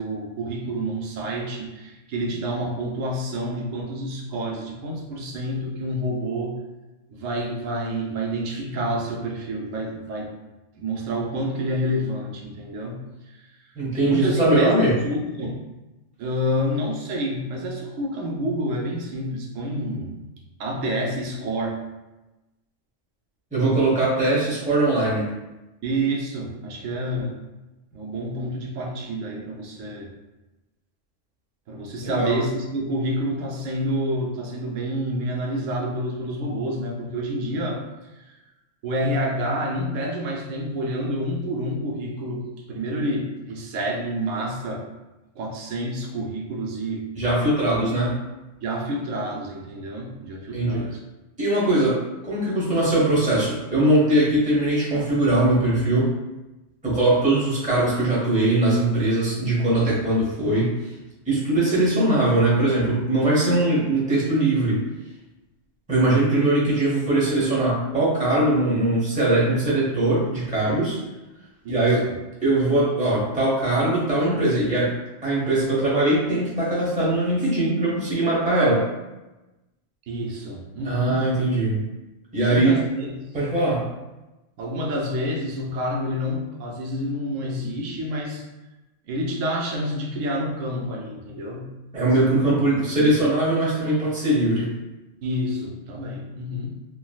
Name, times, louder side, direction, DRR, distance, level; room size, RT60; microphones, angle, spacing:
voice 1, 0.0-6.6 7.1-10.3 10.8-13.6 14.0-15.6 16.2-20.2 20.6-21.8 25.8-27.4 27.9-30.1 31.7-38.4 38.8-44.9 45.4-47.1 48.6-51.0 71.6-72.1 80.1-81.3 82.5-83.3 84.6-88.4 89.1-91.7 92.2-92.4 92.8-93.2 95.2-96.8, equal, 85° right, 0 dB, 0.9 m, -28 dB
voice 2, 13.7-14.9 23.5-25.2 32.0-32.3 47.2-48.1 50.5-50.8 51.4-52.0 52.2-56.1 56.8-60.7 61.3-64.8 65.9-71.0 71.7-72.0 72.4-74.9 75.2-78.8 80.8-81.8 82.3-82.8 83.3-83.8 91.9-94.7, right 1 dB, 10° right, -7 dB, 0.7 m, -21 dB
3.3 x 2.2 x 2.3 m, 1.0 s
omnidirectional pair, 1.3 m